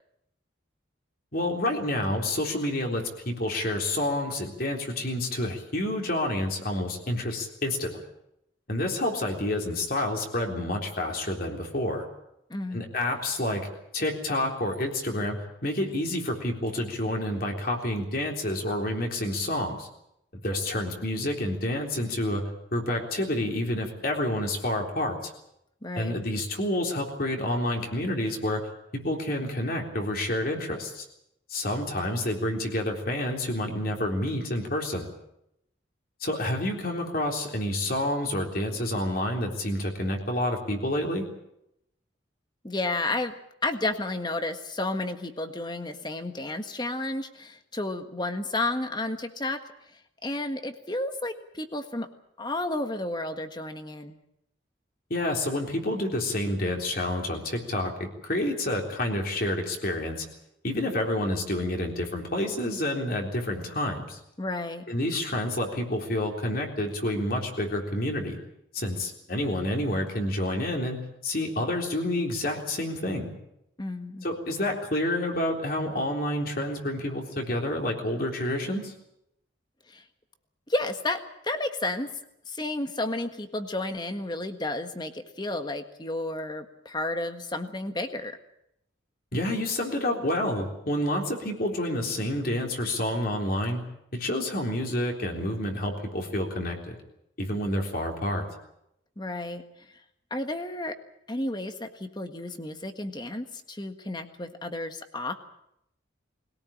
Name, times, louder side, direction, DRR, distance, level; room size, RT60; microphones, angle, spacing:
voice 1, 1.3-8.0 8.7-12.1 12.7-13.6 13.9-15.4 15.6-19.9 20.4-22.4 22.7-25.3 26.0-28.6 28.9-31.0 31.5-35.1 36.2-41.2 55.1-60.3 60.6-64.2 64.9-68.4 68.7-73.3 74.2-78.9 89.3-93.8 94.1-97.0 97.4-98.4, left 1 dB, 50° left, 1 dB, 3.7 m, -29 dB
voice 2, 12.5-12.8 25.8-26.2 42.6-43.3 43.6-49.6 50.2-52.1 52.4-54.2 64.4-64.9 73.8-74.2 79.9-80.0 80.7-82.1 82.5-88.4 99.2-99.6 100.3-101.0 101.3-105.3, left 2 dB, 20° left, 7 dB, 1.6 m, -32 dB
22.0 x 17.5 x 8.8 m, 0.79 s
head